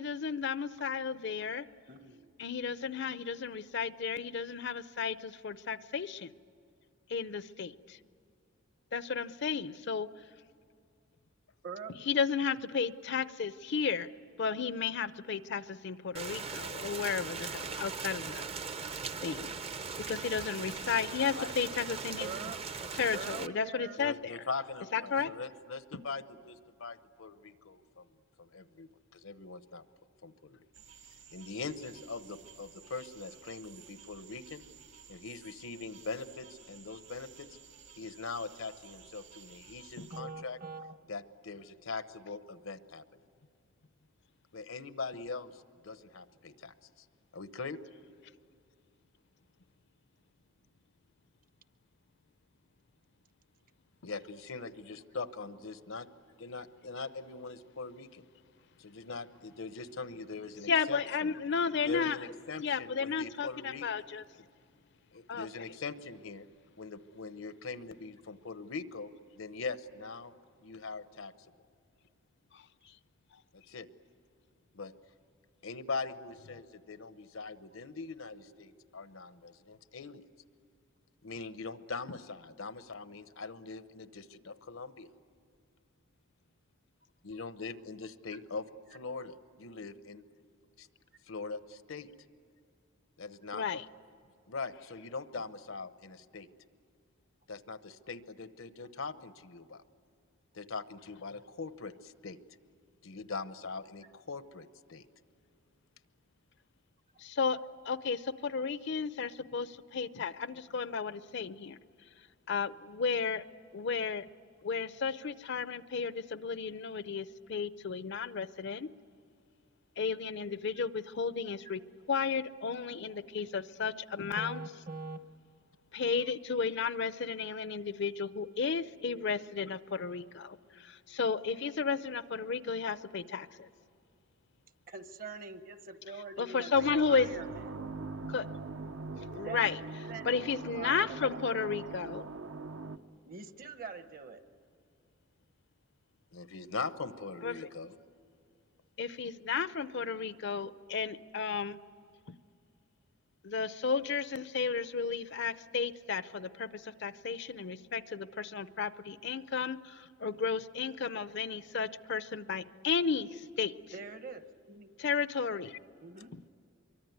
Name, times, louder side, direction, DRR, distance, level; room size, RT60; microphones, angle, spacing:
voice 1, 0.0-1.7 2.4-6.3 7.1-8.0 8.9-10.1 12.1-14.1 14.4-18.5 19.2-19.5 20.1-22.3 22.9-24.4 24.9-25.3 40.0-40.1 60.7-62.2 62.6-64.2 65.3-65.5 72.5-72.6 93.5-93.8 107.2-107.6 107.8-111.8 112.5-113.4 113.7-114.3 114.6-118.9 120.0-121.8 122.1-124.6 125.9-133.7 136.4-137.3 138.3-138.5 139.1-139.8 140.2-142.3 147.4-147.6 149.0-151.8 152.3-152.4 153.4-163.7 165.0-165.8 166.3-166.4, left 5 dB, 60° left, 16 dB, 0.6 m, -33 dB
voice 2, 1.9-2.3 11.6-11.9 22.2-22.6 23.1-24.0 40.1-41.0 124.3-125.2 134.9-137.8 139.4-139.6 140.1-141.4 143.2-144.4 163.9-164.9 166.0-166.3, right 4 dB, 45° right, 11 dB, 1.0 m, -44 dB
Rain, 16.1-23.5, right 5 dB, 30° right, 0.6 m, -40 dB
voice 3, 24.0-29.8 30.2-30.6 31.3-34.6 35.1-37.5 38.0-40.6 41.1-43.2 44.5-46.9 47.3-47.8 54.0-56.1 56.4-58.2 58.8-61.3 61.8-63.8 65.1-66.5 66.8-70.3 70.6-71.3 73.5-73.9 74.7-74.9 75.6-80.2 81.2-85.1 87.2-88.7 88.9-90.2 90.8-90.9 91.3-92.1 93.2-93.8 94.5-96.5 97.5-99.8 100.5-102.4 103.0-105.1 146.3-147.9, left 4 dB, 85° left, 12 dB, 0.9 m, -42 dB
sound 1, 30.7-40.2, right 8 dB, 85° right, 4.0 m, -55 dB
sound 2, 136.7-143.0, right 3 dB, 70° right, 0.7 m, -42 dB
25.0 x 23.5 x 9.4 m, 2.3 s
head